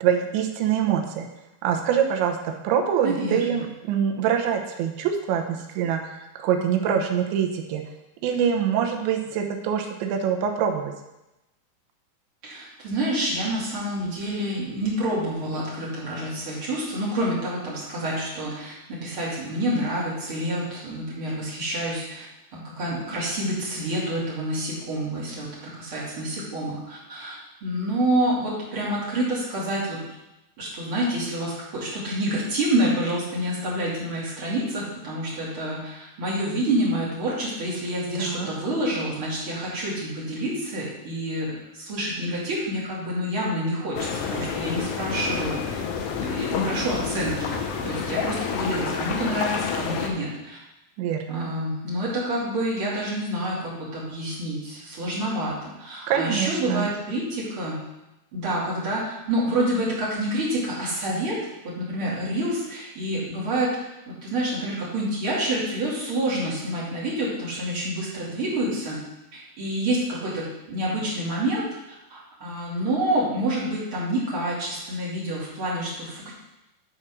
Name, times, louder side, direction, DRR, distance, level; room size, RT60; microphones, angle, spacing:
voice 1, 0.0-1.3 1.6-6.0 6.4-7.8 8.2-10.9 38.2-38.5 51.0-51.5 56.1-56.9, right 8 dB, 85° right, 4 dB, 3.3 m, -24 dB
voice 2, 3.0-3.6 12.4-22.2 22.5-27.3 27.6-30.0 30.6-44.0 44.3-45.8 46.2-47.5 47.8-50.6 51.3-57.8 58.3-61.4 61.6-63.7 64.1-69.0 69.3-71.6 72.1-76.3, right 1 dB, 35° right, -6 dB, 2.9 m, -28 dB
sound 1, 44.0-50.1, left 6 dB, 75° left, 3.0 m, -29 dB
11.5 x 4.6 x 6.1 m, 0.95 s
omnidirectional pair, 5.1 m